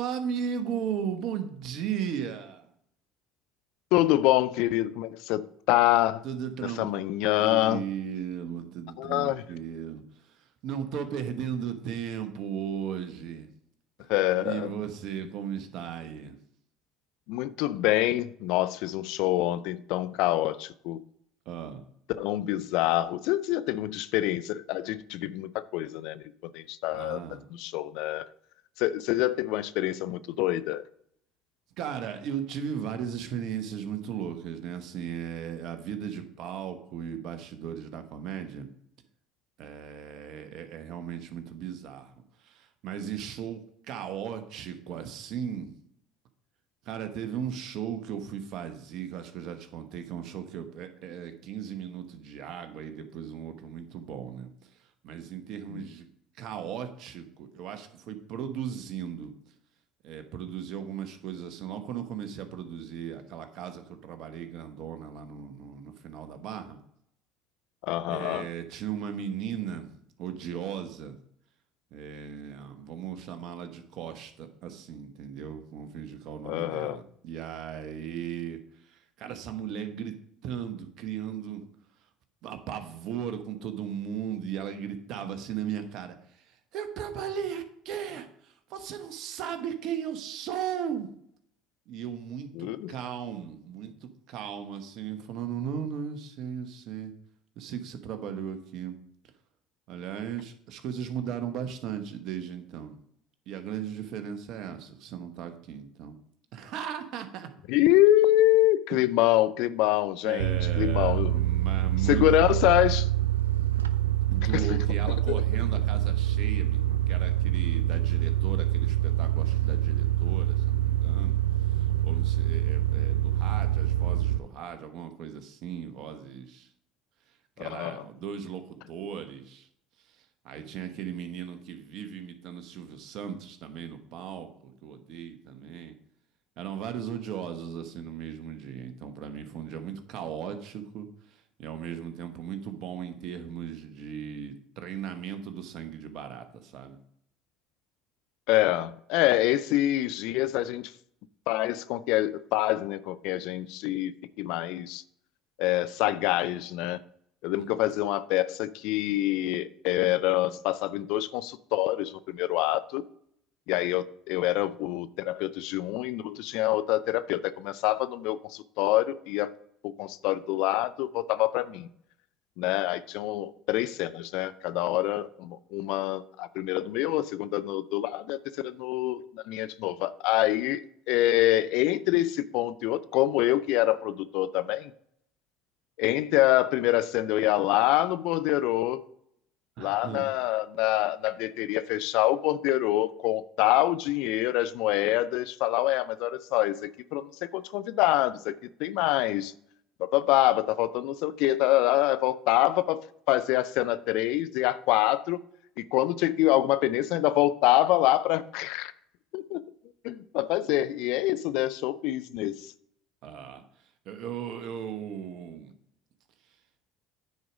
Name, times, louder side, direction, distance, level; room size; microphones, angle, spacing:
voice 1, 0.0-2.7 6.2-6.9 7.3-10.0 10.6-13.5 14.4-16.4 21.5-21.8 26.9-27.4 31.8-38.7 39.6-43.6 43.9-45.7 46.9-54.5 55.0-56.1 56.4-59.3 60.0-66.8 68.1-71.2 71.9-78.6 79.2-80.2 80.4-81.6 82.4-86.2 86.7-91.1 91.9-97.1 97.6-99.0 99.9-103.0 103.5-106.2 106.5-107.5 110.2-112.3 114.3-121.4 122.0-126.7 127.6-129.7 130.4-135.9 136.6-141.1 141.6-147.0 157.6-157.9 189.8-190.3 213.2-213.6 214.0-215.7, right 8 dB, 60° right, 1.2 m, -37 dB
voice 2, 3.9-6.2 6.6-7.8 9.0-9.4 14.1-14.7 17.3-21.0 22.1-27.2 27.5-28.3 28.8-30.8 55.7-55.8 67.9-68.5 76.4-77.0 92.5-92.9 107.7-111.4 112.1-113.1 114.5-114.8 127.6-128.0 148.5-150.9 151.5-154.1 154.4-155.0 155.6-157.0 157.4-163.0 163.7-169.5 169.8-171.9 172.6-180.8 181.1-184.9 186.0-189.0 189.8-199.5 200.0-205.4 205.8-208.9 209.3-209.6 210.0-212.5, left 15 dB, 65° left, 0.4 m, -26 dB
sound 1, 110.4-124.4, right 14 dB, 85° right, 0.4 m, -25 dB
9.5 x 4.7 x 5.1 m
hypercardioid pair, 65°, 0 cm